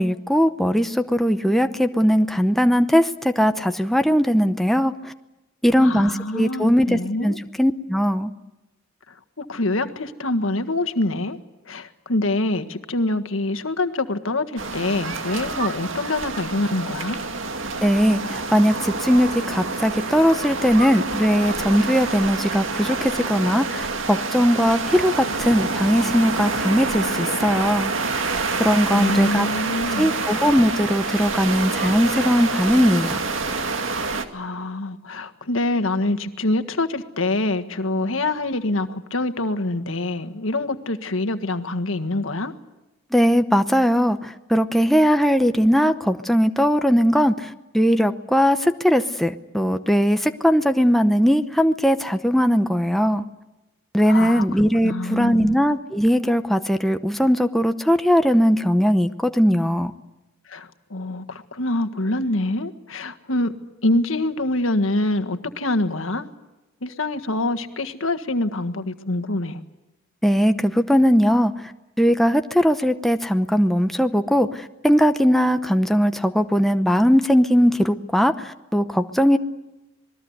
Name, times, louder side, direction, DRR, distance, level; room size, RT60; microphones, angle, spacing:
voice 1, 0.0-5.1 5.6-8.3 17.8-27.9 28.6-29.5 30.0-33.2 43.1-53.3 53.9-59.9 70.2-71.7 72.0-79.4, equal, ahead, 7 dB, 0.8 m, -19 dB
voice 2, 5.8-7.4 9.1-11.4 11.6-17.2 28.9-30.1 34.3-42.5 54.0-54.5 54.8-55.5 60.5-63.5 63.8-66.3 66.8-69.6, left 2 dB, 80° left, 9 dB, 1.7 m, -25 dB
sound 1, 14.6-34.2, right 3 dB, 70° right, 2.1 m, -27 dB
27.0 x 21.0 x 8.1 m, 1.0 s
head